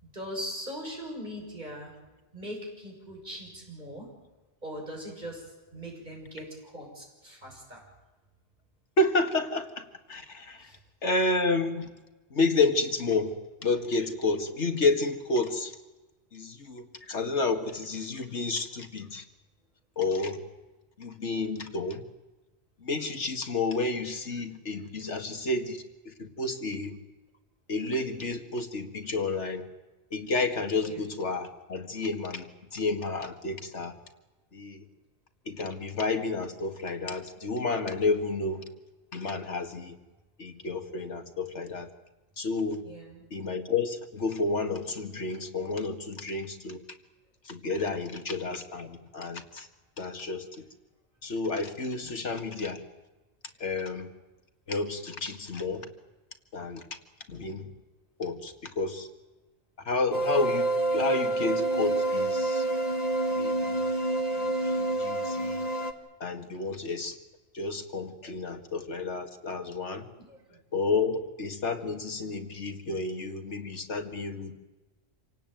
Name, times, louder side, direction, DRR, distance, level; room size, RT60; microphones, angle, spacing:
voice 1, 0.0-1.9 2.3-4.1 4.6-7.8 10.6-10.8 30.8-31.0 42.8-43.3 52.0-52.1 70.3-70.4, equal, 40° right, 0 dB, 6.7 m, -40 dB
voice 2, 9.0-9.8 10.1-10.7 11.0-11.9 12.3-15.7 16.3-19.2 20.0-20.4 21.0-22.0 22.8-27.0 27.7-29.7 30.1-33.9 34.5-34.8 35.5-38.6 39.1-40.0 40.4-41.9 42.4-42.8 43.3-46.8 47.4-49.7 50.0-50.6 51.2-52.8 53.6-54.1 54.7-55.9 56.5-56.8 57.3-57.7 58.2-59.1 59.8-62.6 63.3-63.9 64.3-65.6 66.2-67.2 67.5-70.0 70.7-74.6, left 3 dB, 80° left, 6 dB, 2.3 m, -30 dB
sound 1, 60.1-65.9, right 2 dB, 35° left, 1.6 m, -28 dB
27.0 x 17.5 x 9.2 m, 1.2 s
omnidirectional pair, 1.2 m